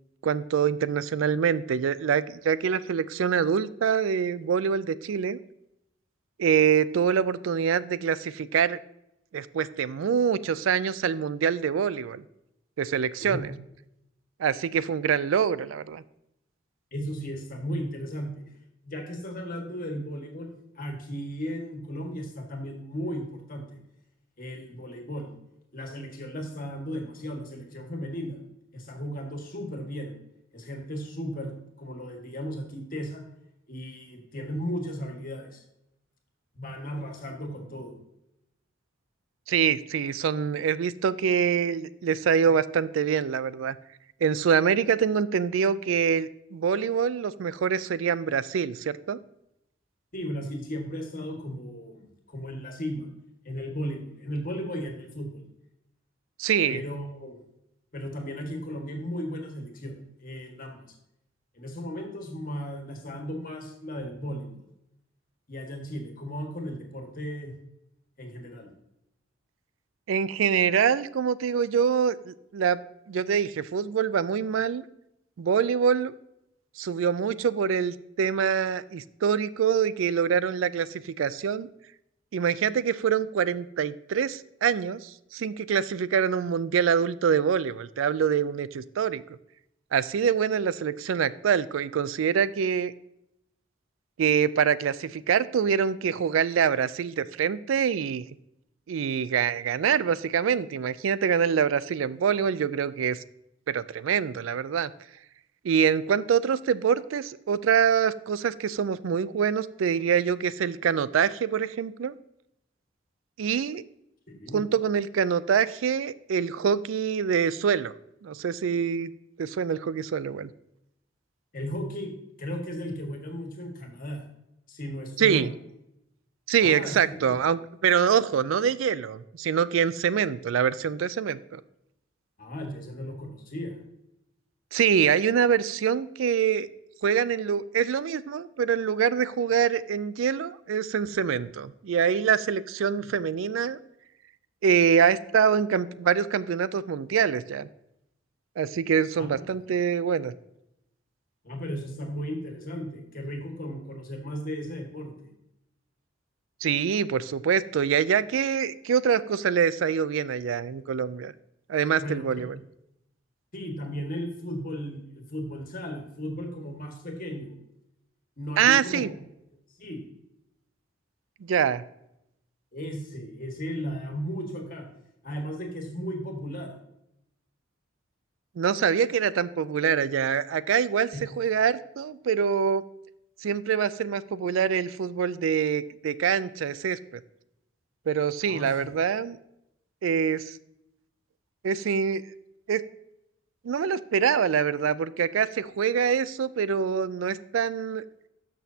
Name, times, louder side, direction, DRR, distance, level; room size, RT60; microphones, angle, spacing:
voice 1, 0.2-5.4 6.4-8.8 9.3-12.2 12.8-13.5 14.4-16.0 39.5-43.8 44.2-49.2 56.4-56.8 70.1-72.8 73.1-74.8 75.4-76.1 76.8-81.7 82.3-89.2 89.9-92.9 94.2-98.3 98.9-103.2 103.7-104.9 105.6-112.1 113.4-113.8 114.5-117.9 118.2-119.1 119.4-120.5 125.2-125.5 126.5-131.6 134.7-136.7 137.0-143.8 144.6-147.7 148.6-150.3 156.6-161.3 161.7-162.6 168.6-169.1 171.4-171.8 178.6-182.8 183.4-187.2 188.1-189.4 190.0-190.6 191.6-192.2 192.7-192.8 193.6-198.0, right 7 dB, 85° right, 17 dB, 0.4 m, -25 dB
voice 2, 16.9-18.3 18.8-23.8 24.4-25.3 25.7-28.4 28.7-30.1 30.5-33.2 33.7-35.6 36.5-37.9 50.1-53.1 53.4-55.4 56.7-57.4 57.9-60.8 61.5-64.5 65.5-67.5 68.2-68.7 114.3-114.6 121.5-122.1 122.4-124.2 124.7-125.5 126.6-127.3 132.4-133.8 149.2-149.3 151.4-155.3 162.0-162.2 163.5-167.5 168.4-169.2 169.8-170.0 172.7-174.8 175.2-176.7 181.1-181.3 188.5-188.9, equal, 45° left, 3 dB, 1.7 m, -35 dB
12.5 x 6.2 x 2.8 m, 0.81 s
head